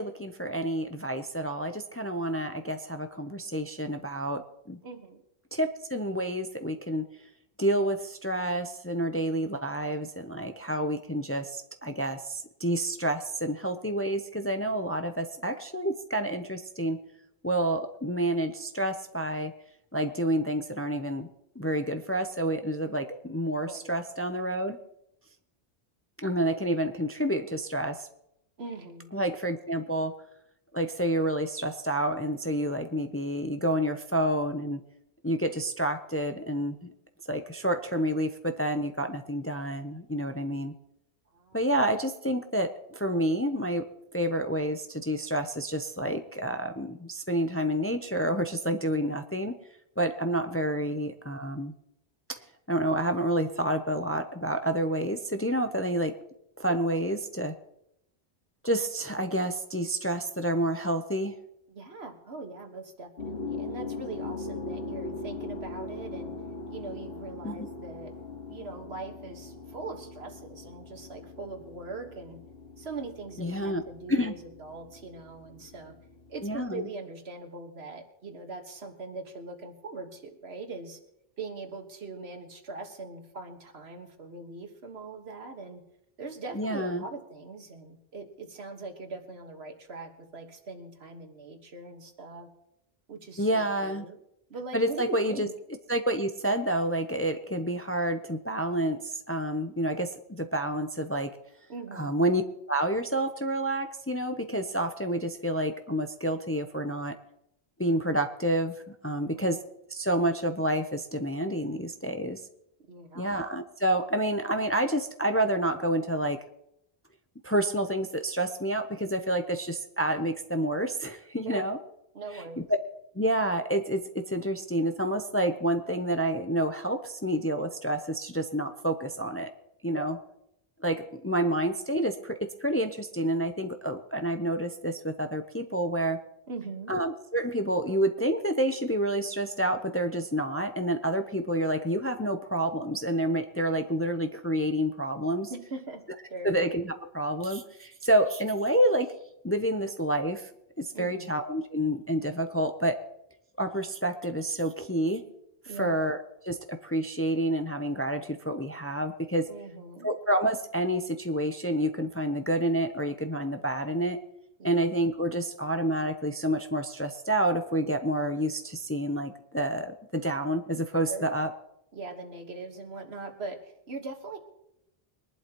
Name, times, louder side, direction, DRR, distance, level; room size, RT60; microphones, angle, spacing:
voice 1, 0.0-4.8 5.5-7.1 7.6-17.0 17.4-19.5 19.9-21.3 21.6-24.8 26.2-28.1 29.1-30.1 30.7-34.8 35.2-36.9 37.3-40.7 41.5-43.9 44.1-49.5 50.0-51.7 52.3-52.4 52.7-56.1 56.6-57.5 58.6-61.3 67.4-67.7 73.4-73.8 74.1-74.3 76.4-76.9 86.5-87.0 93.4-94.0 94.7-95.5 95.9-101.3 101.9-102.4 102.7-107.2 107.8-108.7 109.0-109.6 109.9-112.4 113.2-116.4 117.4-121.8 122.3-122.4 123.1-129.5 129.8-130.2 130.8-136.2 136.9-145.5 146.4-149.1 149.4-150.5 150.8-153.0 153.6-155.2 155.8-156.2 156.4-159.5 160.0-164.2 164.6-171.5, right 1 dB, 20° left, 8 dB, 0.5 m, -29 dB
voice 2, 4.8-5.2 23.6-23.9 28.6-29.1 41.3-41.6 56.7-56.8 61.7-66.3 66.7-68.1 68.5-72.4 72.8-75.9 76.3-81.0 81.4-85.8 86.2-92.5 93.1-94.2 94.5-95.5 101.7-102.1 109.2-109.4 112.9-113.3 121.4-121.7 122.1-122.7 129.9-130.1 136.5-136.9 145.5-146.0 146.3-146.5 150.9-151.3 155.7-156.0 159.5-160.1 164.6-164.7 171.1-171.3 171.9-173.6 173.9-174.4, right 3 dB, 85° right, 5 dB, 1.7 m, -41 dB
sound 1, 63.2-76.7, left 3 dB, 75° left, 1.8 m, -41 dB
22.5 x 11.5 x 3.0 m, 0.81 s
omnidirectional pair, 1.0 m